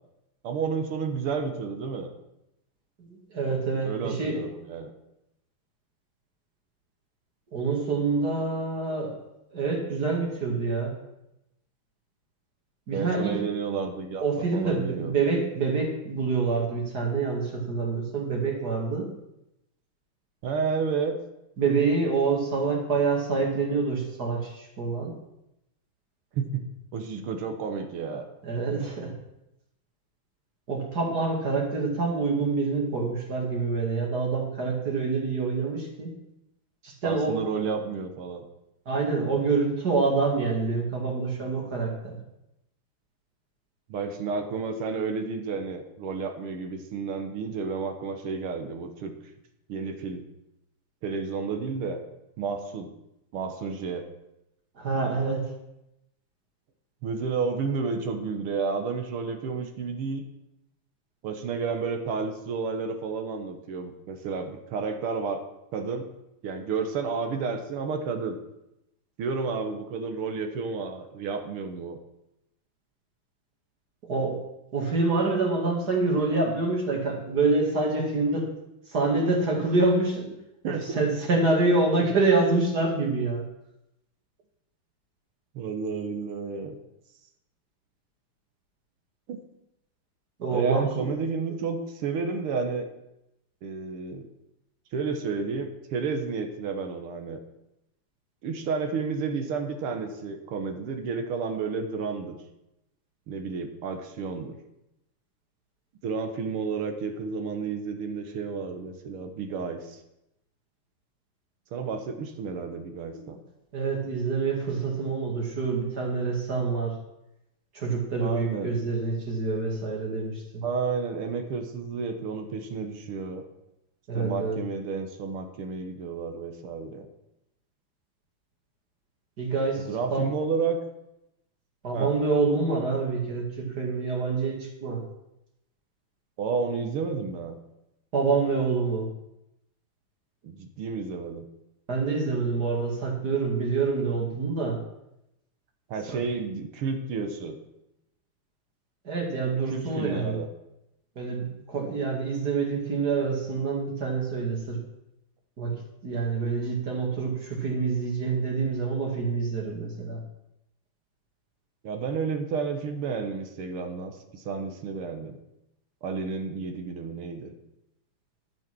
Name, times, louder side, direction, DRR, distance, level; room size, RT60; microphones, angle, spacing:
voice 1, 0.4-2.1 3.8-4.9 12.9-15.3 20.4-21.2 26.3-26.6 26.9-28.3 28.8-28.9 37.0-38.4 43.9-49.2 49.7-50.3 51.0-52.0 52.4-52.9 53.3-54.1 57.0-60.2 61.2-65.4 65.7-66.1 66.4-68.4 69.2-72.0 80.6-81.0 85.6-86.8 89.3-89.4 90.5-92.9 93.6-94.3 94.9-97.4 98.4-102.4 103.3-104.6 106.0-110.0 111.7-113.4 118.2-118.7 120.6-123.4 124.1-127.1 129.9-130.8 131.9-132.1 136.4-137.5 140.4-141.5 145.9-147.6 149.7-150.5 161.8-165.4 166.0-167.5, right 5 dB, 80° right, 5 dB, 2.0 m, -31 dB
voice 2, 3.0-4.4 7.5-9.2 9.5-11.0 12.9-13.4 14.2-19.1 21.6-25.1 28.4-29.1 30.7-36.1 36.8-37.4 38.9-42.2 54.8-55.5 74.0-74.4 74.7-78.5 78.9-80.3 80.7-83.4 90.4-91.1 113.0-113.3 113.7-117.0 117.7-120.6 124.1-124.6 129.4-130.3 131.8-135.0 138.1-139.1 141.9-144.8 146.1-146.2 149.0-150.4 151.2-154.8 155.6-155.7 156.0-160.2, right 4 dB, 45° right, 0 dB, 2.6 m, -26 dB
12.0 x 6.5 x 6.0 m, 0.87 s
omnidirectional pair, 2.4 m